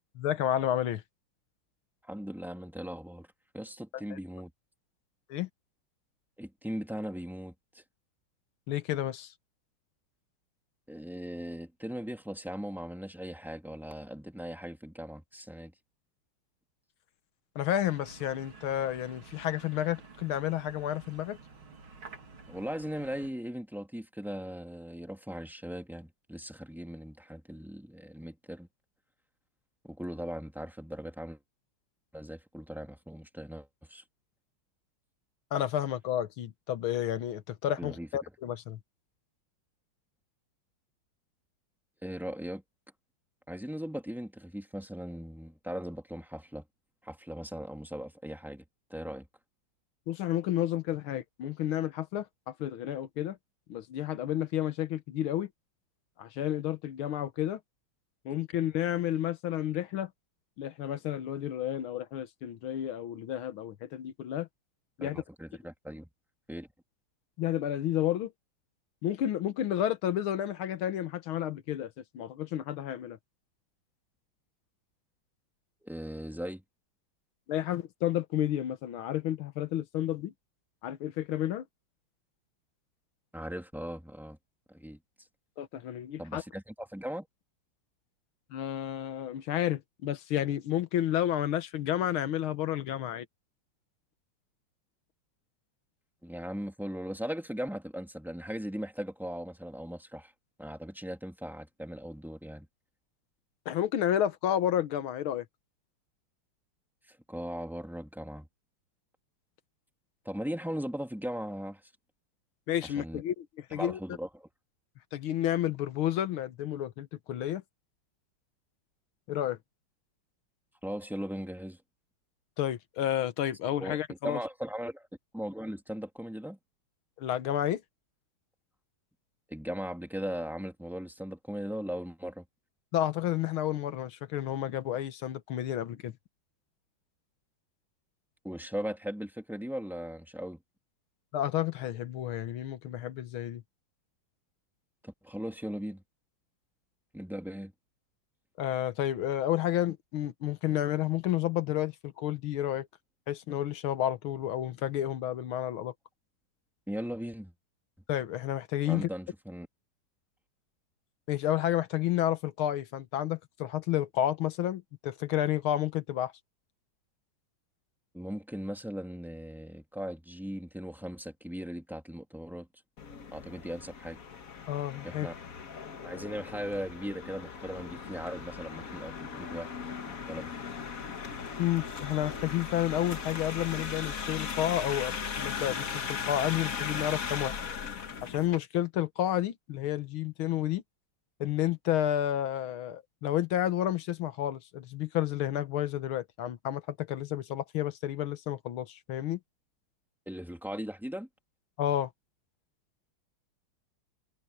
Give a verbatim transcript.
ازيك يا معلم عامل ايه؟ الحمد لله يا عم، انت ايه الاخبار يا اسطى؟ التيم بيموت. ايه؟ التيم بتاعنا بيموت. ليه كده بس؟ اه، الترم بيخلص يا عم وما عملناش اي حاجه ولا قدمنا اي حاجه في الجامعه السنه دي. انا فاهم بس يعني انت يعني في حاجة في دماغك ممكن نعملها حاجة معينة في دماغك؟ والله عايزين نعمل اي ايفنت لطيف كده يرفع عن الشباب، يعني لسه خارجين من امتحانات الميد ترم، وكله طبعا انت عارف الدرجات عامله ازاي، فكله طالع مخنوق ومش طايق نفسه. انا فاهمك اه اكيد. طب إيه يعني تقترح ممكن لطيفه نعمل كده. ايه مثلا؟ ايه رايك؟ عايزين نظبط ايفنت خفيف مثلا، تعالى نظبط لهم حفله حفله مثلا او مسابقه في اي حاجه، انت ايه رايك؟ بص احنا ممكن ننظم كذا حاجة، ممكن نعمل حفلة حفلة غناء وكده، بس دي هتقابلنا فيها مشاكل كتير قوي عشان إدارة الجامعة وكده. ممكن نعمل مثلا رحلة، رحلة مثلا لوادي الريان أو رحلة لإسكندرية أو لدهب أو الحتت دي كلها. دي حلوه هتبقى فكره الرحله دي. فين؟ دي هتبقى لذيذة برضه. ممكن ممكن نغير الترابيزه ونعمل حاجه تانية ما حدش عملها قبل كده اساسا، ما اعتقدش ان حد هيعملها. آه زي. زي حفله ستاند اب كوميديان مثلا، عارف انت حفلات الستاند اب دي؟ عارف ايه الفكره منها؟ عارفها اه اه. اكيد. طب احنا بنجيب طب حد. بس دي هتنفع في الجامعة؟ آه مش عارف، بس يعني ممكن لو ما عملناش في الجامعه نعملها بره الجامعه عادي. يا عم فل، بس اعتقد في الجامعة هتبقى انسب، لان حاجة زي دي محتاجة قاعة مثلا او مسرح، ما اعتقدش ان هي تنفع تتعمل اوت دور يعني. احنا ممكن نعملها في قاعه بره الجامعه، ايه رايك؟ في قاعة بره الجامعة. طب ما تيجي نحاول نظبطها في الجامعة احسن، ماشي. عشان محتاجين نبقى على محتاجين حضور اكتر. محتاجين نعمل بروبوزال نقدمه لوكيله الكليه، ايه رايك؟ خلاص يلا بنجهز. طيب آه طيب اول هو حاجه احنا الجامعة خلاص. اصلا عملت موضوع الستاند اب كوميدي ده. اللي على الجامعه ايه؟ الجامعة قبل كده عملت موضوع الستاند اب كوميدي ده ولا اول مرة؟ لا اعتقد ان احنا اول مره، مش فاكر ان هم جابوا اي ستاند اب كوميديان قبل كده. والشباب هتحب الفكرة دي ولا مش قوي؟ لا اعتقد هيحبوها، يعني مين ممكن ما يحبش زي دي؟ طب خلاص يلا بينا. نبدأ بإيه؟ آه طيب آه اول حاجه م- ممكن نعملها، ممكن نظبط دلوقتي في الكول دي، ايه رايك؟ بحيث نقول للشباب على طول او نفاجئهم بقى بالمعنى الادق. يلا بينا. طيب احنا محتاجين كده. هنبدأ نشوف هن... ماشي، اول حاجه محتاجين نعرف القاع ايه، فانت عندك اقتراحات للقاعات مثلا؟ تفتكر يعني قاعه ممكن تبقى احسن؟ ممكن مثلا آه، قاعة جي مئتين وخمسة الكبيرة دي بتاعة المؤتمرات، أعتقد دي أنسب حاجة. اه ماشي. إحنا عايزين نعمل حاجة كبيرة كده محترمة، نجيب فيها عدد مثلا ممكن أو ثلاثمية واحد ولا. مم، احنا محتاجين فعلا اول حاجه قبل ما نبدا نشتري القاعه او قبل ما نبدا نشوف القاعه انهي، محتاجين نعرف كام واحد. عشان مشكله القاعه دي اللي هي الجي ميتين ودي، ان انت لو انت قاعد ورا مش تسمع خالص، السبيكرز اللي هناك بايظه دلوقتي، عم محمد حتى كان لسه بيصلح فيها بس تقريبا لسه ما خلصش، فاهمني؟ اللي في القاعة دي تحديدا. اه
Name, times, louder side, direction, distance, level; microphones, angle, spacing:
voice 1, 0.2-1.0 4.1-4.2 5.3-5.5 8.7-9.3 17.6-21.4 35.5-38.8 50.1-53.4 53.7-55.5 56.2-57.6 58.3-60.1 60.6-64.5 65.0-65.2 67.4-68.3 69.0-73.2 77.5-80.3 80.8-81.7 85.6-86.4 88.5-93.3 103.7-105.5 112.7-113.5 113.7-114.0 115.1-117.6 119.3-119.6 122.6-124.4 127.2-127.8 132.9-136.1 141.3-143.6 148.6-152.9 153.3-155.9 158.1-159.1 161.3-166.3 174.7-175.3 181.6-187.6 188.2-190.8 191.4-199.4 201.8-202.1, left 12 dB, 85° left, 1.9 m, -31 dB
voice 2, 2.1-3.3 3.5-4.5 6.4-7.8 10.9-15.7 22.5-28.7 29.8-31.4 32.1-34.0 37.8-38.3 42.0-42.6 43.5-46.7 47.0-48.6 48.9-49.3 65.0-66.1 66.5-66.7 75.8-76.6 83.3-84.4 84.7-85.0 86.2-87.2 96.2-100.3 100.6-102.7 107.1-108.5 110.2-111.8 112.8-113.2 113.7-114.5 120.8-121.8 123.8-125.1 125.3-126.6 129.5-132.4 138.4-140.6 145.0-146.0 147.1-147.7 156.9-157.5 158.8-159.7 168.1-172.7 173.3-174.2 175.0-175.3 176.0-179.7 180.0-180.5 200.3-201.3, equal, ahead, 2.8 m, -38 dB
sound 1, 17.8-23.3, right 4 dB, 85° right, 3.6 m, -51 dB
sound 2, 173.0-188.6, left 6 dB, 45° left, 1.6 m, -38 dB
omnidirectional pair, 2.2 m